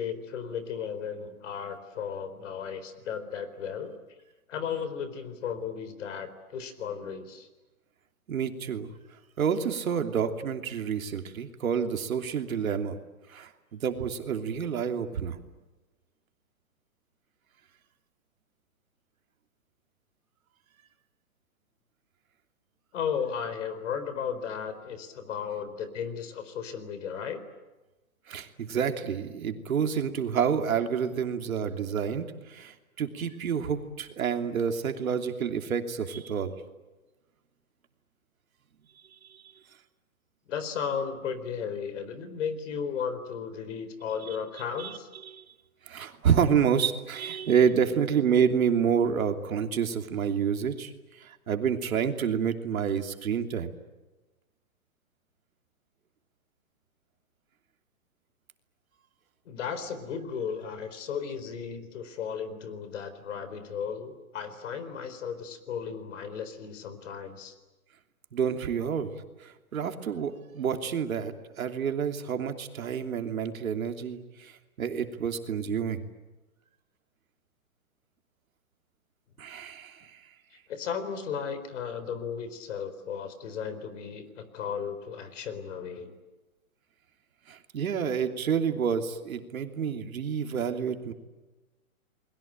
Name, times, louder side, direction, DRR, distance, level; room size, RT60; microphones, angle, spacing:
voice 1, 0.0-3.9 4.5-7.5 22.9-27.4 40.5-45.1 59.5-67.5 80.7-86.1, left 7 dB, 60° left, 12 dB, 4.2 m, -35 dB
voice 2, 8.3-8.9 9.4-13.0 13.3-15.4 28.3-36.6 39.3-39.4 44.8-44.9 45.3-45.4 45.9-53.7 68.3-69.2 69.4-74.5 74.8-76.0 79.4-80.2 87.5-91.1, right 7 dB, 70° right, 5 dB, 3.0 m, -28 dB
29.5 x 21.5 x 9.0 m, 1.1 s
hypercardioid pair, 145°, 42 cm